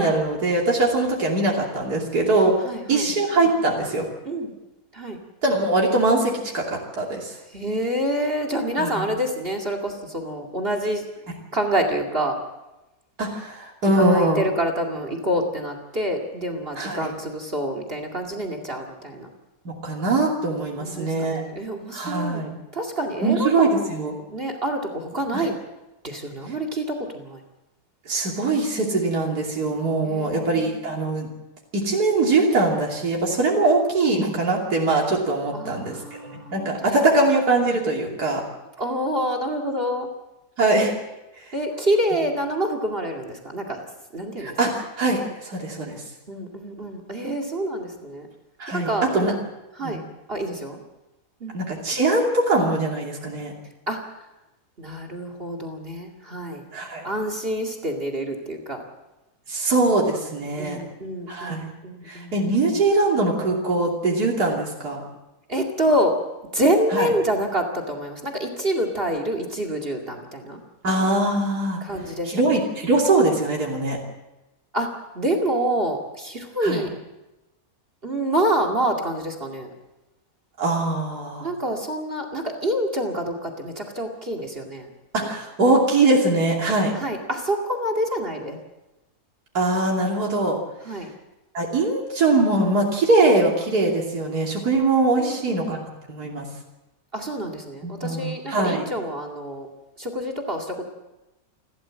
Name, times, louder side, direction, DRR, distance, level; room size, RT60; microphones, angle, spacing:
voice 1, 0.0-2.6 2.9-4.1 5.4-7.3 8.8-9.1 13.2-14.4 16.8-17.1 19.6-21.4 21.9-22.5 23.2-24.2 25.3-25.5 28.1-31.3 31.7-36.0 36.2-38.4 40.6-40.9 44.4-46.0 48.6-49.3 49.8-50.0 51.5-53.5 56.7-57.1 59.5-60.8 61.3-61.7 62.0-65.0 66.9-67.1 70.8-71.8 72.2-74.0 76.6-76.8 80.6-81.5 85.1-86.9 89.5-90.6 91.5-96.4 97.8-98.9, right 2 dB, 75° right, -2 dB, 3.4 m, -22 dB
voice 2, 2.6-3.1 4.2-4.5 4.9-5.2 7.5-11.0 11.5-12.4 13.8-19.3 20.8-22.4 22.7-23.9 24.3-25.5 26.0-27.4 30.0-30.7 35.5-36.7 38.8-40.1 41.5-43.8 44.1-44.6 46.3-48.3 48.7-49.3 49.8-50.0 50.3-50.8 51.4-51.6 53.9-54.0 54.8-56.6 57.0-58.8 60.6-62.3 64.4-64.5 65.5-66.1 66.5-70.6 71.8-72.3 74.7-76.9 78.0-79.7 81.4-84.9 87.0-88.6 90.9-91.1 95.2-95.8 97.1-99.7 100.0-100.8, right 1 dB, 35° right, 5 dB, 2.4 m, -27 dB
28.5 x 13.0 x 7.6 m, 1.0 s
omnidirectional pair, 1.7 m